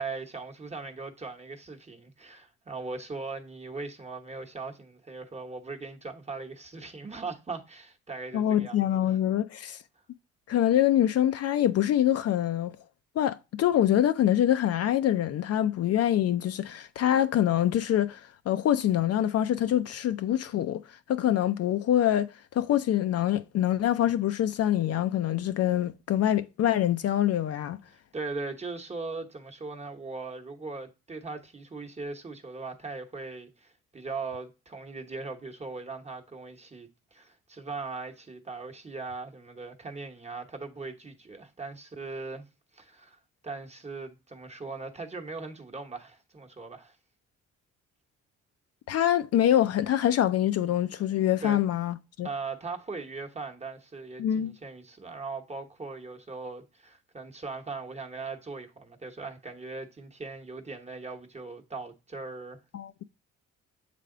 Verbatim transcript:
在小红书上面给我转了一个视频，然后我说你为什么没有消息呢？他就说我不是给你转发了一个视频吗？大概就这个样子。哦天呐，我觉得可能这个女生她也不是一个很坏，就我觉得她可能是一个很 i 的人，她不愿意，就是她可能就是呃获取能量的方式，她就是独处，她可能不会，她获取能能量方式不是像你一样，可能就是跟跟外外人交流呀。对对，就是说怎么说呢？我如果对他提出一些诉求的话，他也会比较同意的接受。比如说我让他跟我一起吃饭啊，一起打游戏啊什么的，看电影啊，他都不会拒绝。但是但是怎么说呢？他就是没有很主动吧，这么说吧。她没有很，她很少给你主动出去约饭对，吗？是呃，他会约饭，但是也仅嗯。限于此吧。然后包括有时候可能吃完饭，我想跟他坐一会儿嘛，他就说，哎，感觉今天有点累，要不就到这儿。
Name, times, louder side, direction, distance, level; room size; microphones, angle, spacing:
voice 1, 0.0-9.2 27.9-42.4 42.7-43.2 43.4-47.0 51.4-51.6 52.2-62.6, right 3 dB, 20° right, 1.0 m, -39 dB
voice 2, 8.3-9.8 10.5-12.7 13.2-27.8 48.9-52.3 54.2-54.5 62.7-63.0, left 11 dB, 55° left, 0.4 m, -25 dB
7.4 x 3.4 x 3.7 m
cardioid pair, 90°, 30 cm